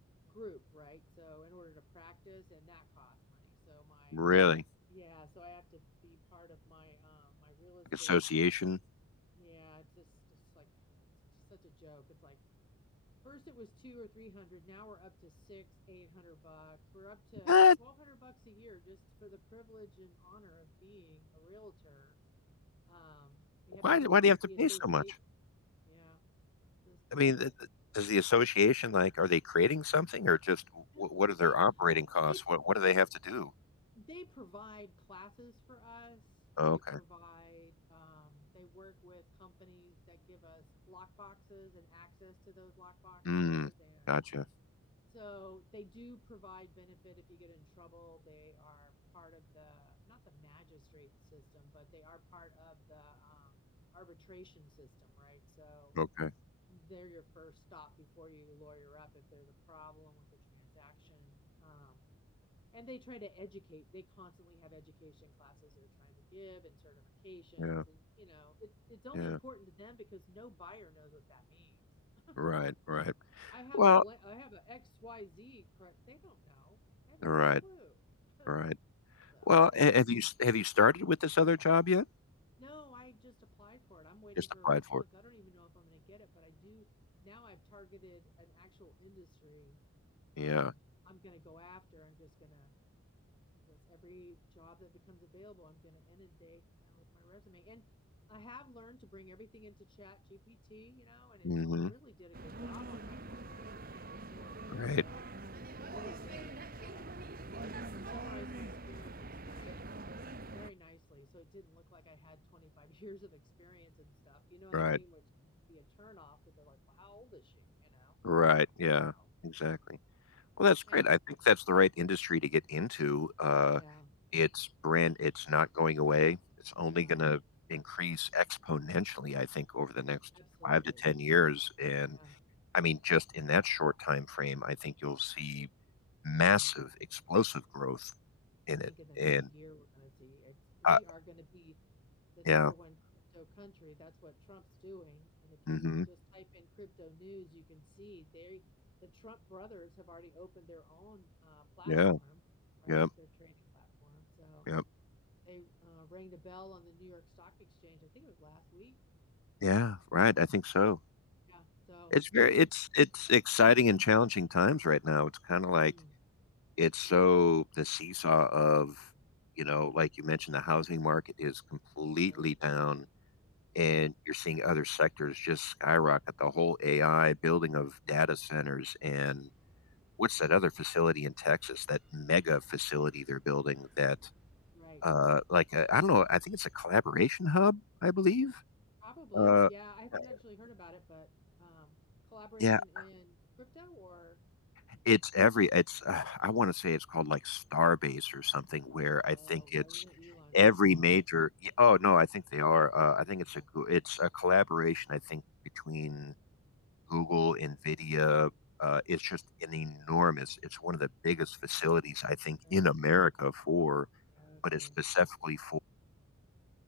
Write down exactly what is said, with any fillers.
group, right? So in order to practice, and that costs money. So my Really? yeah, so I have to be part of my um, my real estate. Association? Yeah, it's just just like it's such a joke. It's like first it was two or three hundred. Now we're up to six, eight hundred bucks. We're up to What? twelve hundred bucks a year just for the privilege and honor of being a realtor. Um, we have to Why do why do you have complete to the pay so much? association. Yeah, just I mean, th th does the association, like, are they creating something or just wh what are their they operating costs? they What what do they have to do? they provide classes for us. Oh, They okay. provide, um, they work with companies that give us lock boxes and access to those lock Mm, boxes. And gotcha. so they do provide benefit if you get in trouble. They are part of the, not the magistrate system, but they are part of the um, arbitration system, right? So Okay. they're your first stop before you lawyer up if there's a problem with the transaction. Um, and they try to educate. They constantly have education classes they're trying to give and Yeah, certifications. And, you know, it, it's only yeah. important to them because no buyer knows what that means. Right, right. I have a Well, blank, I have a X Y Z, correct? They don't know. They have no right, clue. right. So, Well, ha have you s have you started with this other job yet? no, I just applied for it. I'm waiting Just for a applied for it. response. I don't even know if I'm going to get it, but I do now. I've targeted an actual industry. Yeah. um, I'm gonna go after. I'm just gonna just every job that becomes available, I'm gonna inundate uh, with my resume. And I have learned to bring everything into Chat G P T, you know, and it Mhm. really did a good job on my resume. Um, Right. and it summarized my experience um, very nicely, so it didn't look like I had twenty-five years of experience and stuff. You know what I Right. mean? Which can be a turn off because they're like, "Well, how old is she?" You know. Right, yeah, So, exactly. Well, that's great. and I think that's the right industry to get into. Uh, yeah, it's brand it's not going away. It's only no, gonna increase exponentially, I think, over the next five to absolutely, ten years, and, yeah. I mean, just in that short time frame, I think you'll see massive explosive growth I in it, think in the next and, year we're gonna see ex uh we are gonna be the yeah, number one crypto country. That's what Trump's doing. And if you mhm, just type in crypto news, you can see they the Trump brothers have already opened their own uh, yeah, platform, right? yep, Their trading platform. So yep, they uh, rang the bell on the New York Stock Exchange. I think it was last week. yeah, right, I think so. Yeah. So, It's very it's it's exciting and challenging times right now. It's kinda like mm, it's so the seesaw of, you know, like you mentioned, the housing market is right. completely down, and you're seeing other sectors just skyrocket. The whole A I building of data centers and what's that other facility in Texas, that mega facility they're building that, Right. uh, like, uh, I don't know, I think it's a collaboration hub, I believe? Probably. Uh, Yeah, I haven't actually heard about it, but um, yeah, collaboration in crypto or it's every it's, uh, I wanna say it's called, like, Starbase or something where I think oh, well, you it's know, Elon is every smart. major y oh, no, I think they are, uh, I think it's a Yeah. goo it's a collaboration, I think, between Google, NVIDIA, uh, it's just an enormous it's one of the biggest facilities, I think, in Okay. America for but it's Okay. specifically for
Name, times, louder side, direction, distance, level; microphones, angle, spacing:
voice 1, 0.2-4.2 4.9-8.7 9.4-10.8 11.3-12.4 13.2-22.2 22.9-25.1 25.9-26.2 26.9-27.5 30.9-31.1 31.4-31.8 32.3-32.4 33.9-44.2 45.1-53.6 53.9-56.0 56.7-62.0 62.7-71.8 72.3-72.4 73.5-76.8 77.1-78.0 78.4-78.6 79.3-80.0 82.6-86.9 87.2-89.8 90.4-90.8 91.0-92.7 93.7-97.9 98.3-105.3 105.8-107.1 107.9-109.8 110.1-118.2 119.1-119.3 120.9-121.1 123.7-124.1 126.8-127.3 130.3-131.1 132.1-132.4 136.3-136.7 138.7-141.8 142.4-143.0 143.3-148.6 149.0-152.4 152.8-154.7 155.4-159.0 161.5-162.1 163.3-163.4 165.8-166.2 172.3-172.5 178.0-178.2 184.7-185.1 189.0-191.3 191.6-192.0 192.2-194.4 199.2-201.1 203.5-203.7 212.6-212.9 214.3-215.0, left 2 dB, 20° left, 2.8 m, -55 dB
voice 2, 4.1-4.6 7.9-8.8 17.5-17.8 23.8-25.0 27.1-27.5 27.9-33.5 36.6-37.0 43.3-43.7 44.1-44.4 56.0-56.3 67.6-67.8 69.2-69.4 72.4-74.0 77.2-77.6 78.5-78.7 79.5-82.0 84.4-85.0 90.4-90.7 101.4-101.9 104.7-105.0 114.7-115.0 118.2-119.1 119.4-119.8 120.6-121.2 121.5-123.8 124.3-126.4 126.7-127.4 127.7-130.2 130.6-132.2 132.7-135.7 136.2-138.1 138.7-138.9 139.2-139.4 140.8-141.0 142.5-142.7 145.7-146.1 151.9-152.2 152.9-153.1 154.7-154.8 159.6-161.0 162.1-165.9 166.8-168.9 169.6-171.6 172.0-173.1 173.8-179.5 180.2-184.2 185.0-188.6 189.3-189.7 190.1-190.2 192.6-192.8 195.1-200.0 200.5-205.4 205.9-206.3 207.1-208.5 208.8-214.1 214.6-215.8, left 5 dB, 80° left, 0.7 m, -28 dB
sound 1, 102.3-110.7, right 2 dB, 40° right, 3.1 m, -45 dB
sound 2, 179.1-186.8, equal, 5° right, 7.7 m, -65 dB
head